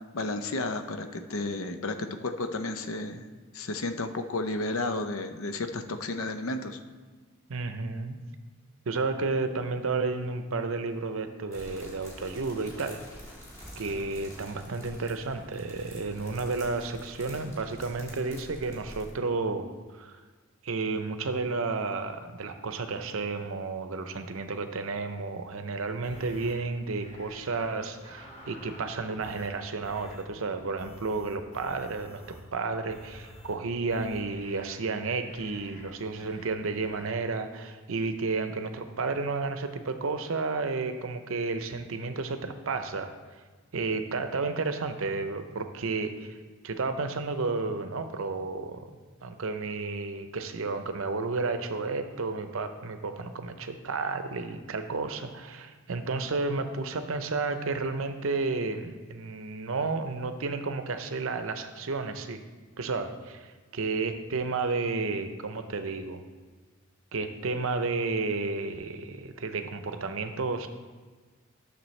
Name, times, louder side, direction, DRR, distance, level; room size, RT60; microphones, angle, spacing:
voice 1, 0.1-3.3 3.5-6.8, left 2 dB, 70° left, 8 dB, 0.6 m, -32 dB
voice 2, 7.5-8.2 8.9-13.0 13.8-20.2 20.6-43.1 43.7-46.4 46.6-48.9 49.2-62.4 62.8-66.2 67.1-70.7, right 3 dB, 65° right, 8 dB, 0.6 m, -32 dB
sound 1, 11.5-19.1, equal, 15° left, 1.8 m, -47 dB
sound 2, 26.0-26.5 27.0-27.7 28.0-28.9 29.2-29.5 29.8-30.2 30.8-32.5 32.9-33.5 33.9-34.8 35.3-35.9 36.2-36.5 36.8-37.1, equal, 30° left, 1.3 m, -50 dB
11.5 x 6.6 x 3.2 m, 1.4 s
head